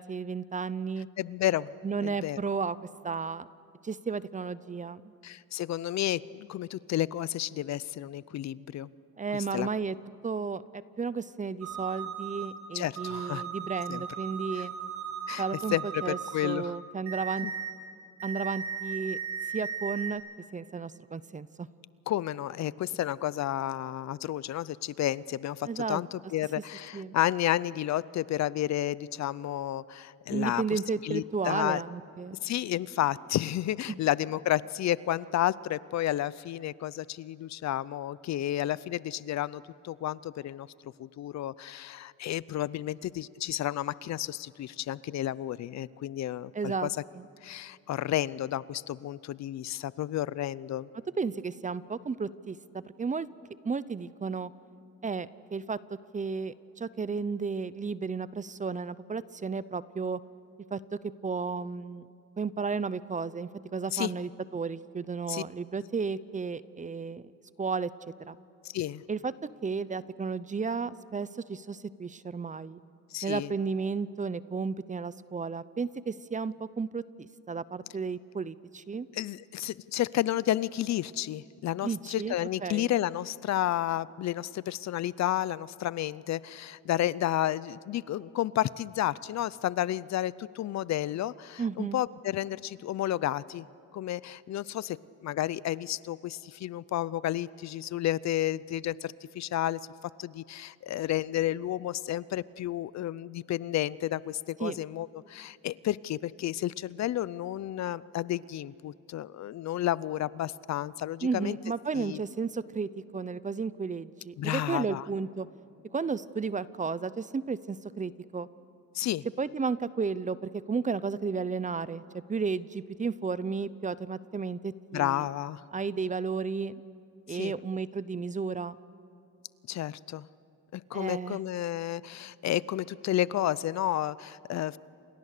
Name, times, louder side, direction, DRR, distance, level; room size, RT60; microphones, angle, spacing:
voice 1, 0.0-1.1 1.8-2.8 3.0-3.5 3.8-5.0 9.2-10.0 10.2-14.7 15.4-17.5 18.2-19.2 19.5-20.2 20.5-21.7 25.6-26.0 26.9-27.2 30.3-32.4 33.9-34.0 46.5-47.3 51.2-53.3 53.6-54.5 55.0-55.8 56.1-60.2 60.7-60.8 61.2-62.1 62.4-67.2 67.6-67.9 68.3-68.4 69.1-69.3 69.6-72.8 73.2-79.1 81.8-82.3 82.6-82.9 91.6-92.0 104.6-104.8 111.2-115.5 115.9-118.5 119.4-125.3 125.7-126.7 127.3-128.8 130.9-131.4, right 5 dB, 25° right, 17 dB, 0.7 m, -33 dB
voice 2, 1.2-1.7 2.0-2.4 5.2-8.9 9.3-9.7 12.7-13.4 13.9-14.0 14.6-14.7 15.3-15.4 15.7-16.8 17.4-17.5 22.1-31.8 32.4-40.7 41.0-47.0 47.4-50.9 63.9-64.1 65.3-65.4 68.6-69.0 73.1-73.5 79.1-93.7 93.9-99.8 100.2-111.6 111.9-112.2 114.4-115.0 118.9-119.2 124.9-125.6 127.3-127.5 129.7-130.3 130.7-134.8, left 13 dB, 65° left, 20 dB, 0.6 m, -31 dB
sound 1, 11.6-12.5 13.0-16.6 17.1-17.7 18.2-20.1, right 7 dB, 60° right, 6.6 m, -37 dB
29.0 x 27.5 x 6.7 m, 2.5 s
cardioid pair, 90°, 30 cm